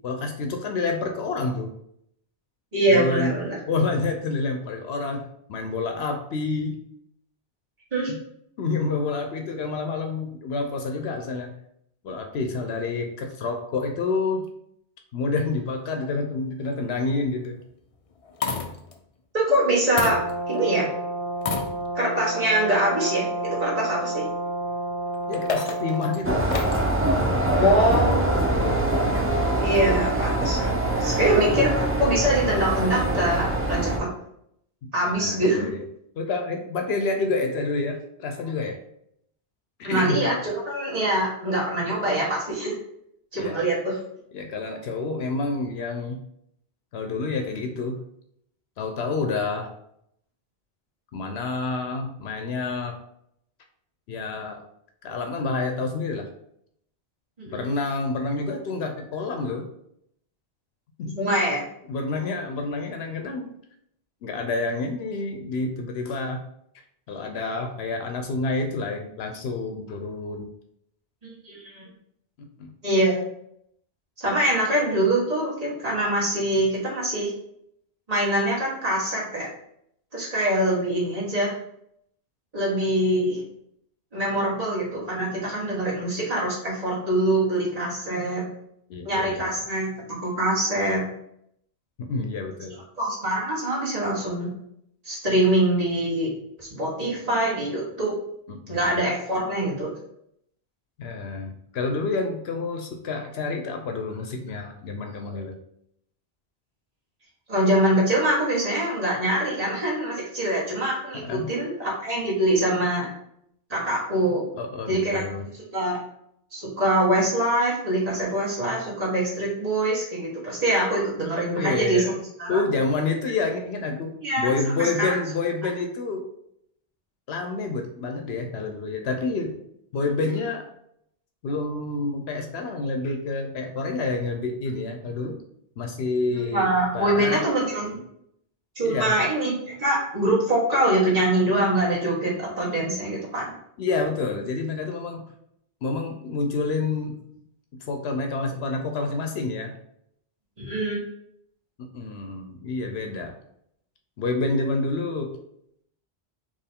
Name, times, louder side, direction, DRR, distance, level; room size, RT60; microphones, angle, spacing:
voice 1, 0.0-1.7 2.9-3.3 3.7-6.8 8.6-11.5 12.0-14.5 15.1-17.6 25.3-26.4 27.6-28.9 35.1-35.8 36.2-38.8 39.8-40.2 43.3-43.6 44.3-46.2 46.9-48.0 48.8-49.7 51.1-53.0 54.1-54.6 55.0-56.3 57.5-59.7 61.0-61.2 61.9-63.5 64.2-66.4 67.1-70.5 72.4-72.7 88.9-89.6 92.0-92.8 98.6-98.9 101.0-105.6 111.3-111.5 114.6-115.5 121.5-122.2 122.5-126.3 127.3-129.6 129.9-130.6 131.4-135.4 135.8-136.7 136.9-137.4 138.8-139.1 143.8-145.3 145.8-147.2 147.8-149.7 151.8-153.4 154.2-155.4, left 3 dB, 80° left, 5 dB, 0.8 m, -28 dB
voice 2, 2.7-3.6 7.9-8.1 19.3-20.2 20.5-20.8 21.9-24.2 27.5-28.4 29.6-34.1 34.9-35.7 39.8-42.8 43.3-43.9 57.4-57.7 61.2-61.6 71.2-71.8 72.8-73.2 74.2-77.3 78.1-79.5 80.1-81.5 82.5-83.4 84.1-88.5 89.0-91.0 93.0-94.5 95.0-96.3 96.6-98.1 98.7-99.9 107.5-113.1 113.7-114.4 114.9-115.2 115.5-116.0 116.5-122.1 122.4-122.6 124.2-125.2 136.3-138.0 138.7-143.5 150.6-151.0, right 1 dB, 35° right, -6 dB, 1.7 m, -24 dB
sound 1, 16.7-17.1 18.1-19.0 20.0-20.7 21.4-22.1 22.8-22.9 25.1-26.9 28.1-28.6, left 5 dB, 50° left, 0.4 m, -31 dB
Brass instrument, 20.0-26.2, right 1 dB, 85° right, 1.4 m, -30 dB
sound 2, 26.2-34.0, right 1 dB, 15° right, 0.5 m, -24 dB
4.5 x 3.0 x 3.6 m, 0.73 s
omnidirectional pair, 1.1 m